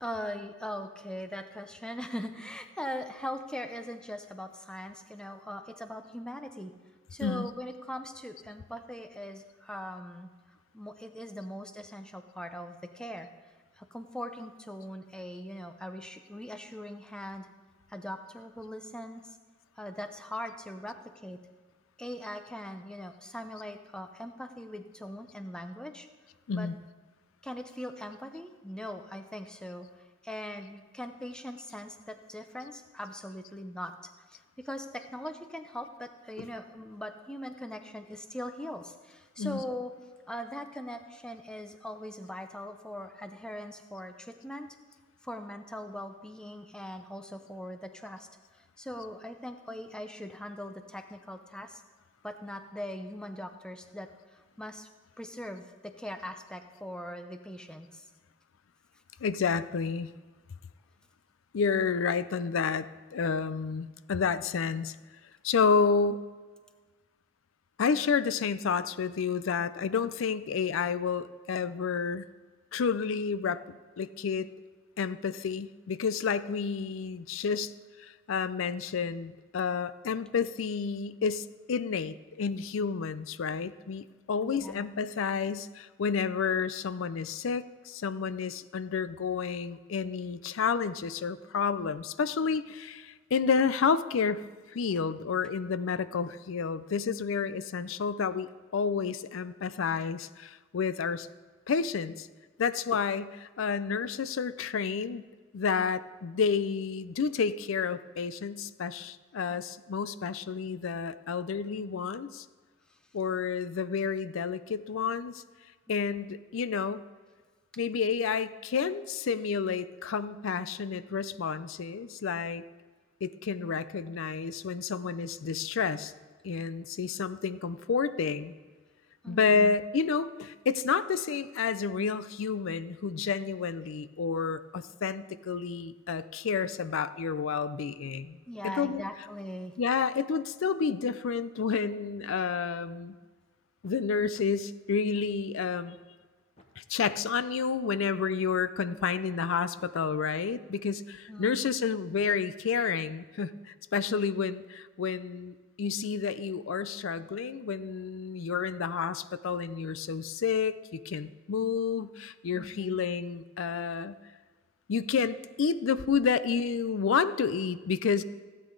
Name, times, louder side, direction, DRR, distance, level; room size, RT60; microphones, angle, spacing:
voice 1, 0.0-6.7 7.1-10.3 10.7-13.3 13.8-17.5 17.9-19.4 19.8-21.0 21.2-21.4 22.0-26.1 26.5-26.7 27.4-33.9 34.2-39.9 40.3-44.7 45.2-48.3 48.5-51.8 52.2-54.9 55.2-58.1 84.4-84.9 112.9-113.0 129.2-129.8 138.5-139.7 151.3-151.6 162.5-163.0, equal, 5° left, 7 dB, 0.6 m, -41 dB
voice 2, 59.2-60.1 61.5-65.0 65.4-66.2 67.8-72.2 72.7-74.5 75.0-77.7 78.0-94.4 94.7-101.3 101.7-102.3 102.6-105.3 105.5-112.5 113.1-115.4 115.9-117.0 117.8-122.6 123.2-126.1 126.4-128.5 129.3-138.4 138.6-139.0 139.8-143.1 143.8-146.0 146.8-164.2 164.9-168.2, left 6 dB, 85° left, 15 dB, 0.4 m, -30 dB
sound 1, 143.8-144.0 144.3-144.4 144.9-145.8 146.2-146.3 146.6-146.7 147.1-147.2 147.6-148.5 148.9-149.0 149.3-149.5 149.8-149.9, left 1 dB, 30° left, 1.1 m, -60 dB
15.5 x 8.5 x 3.9 m, 1.4 s
head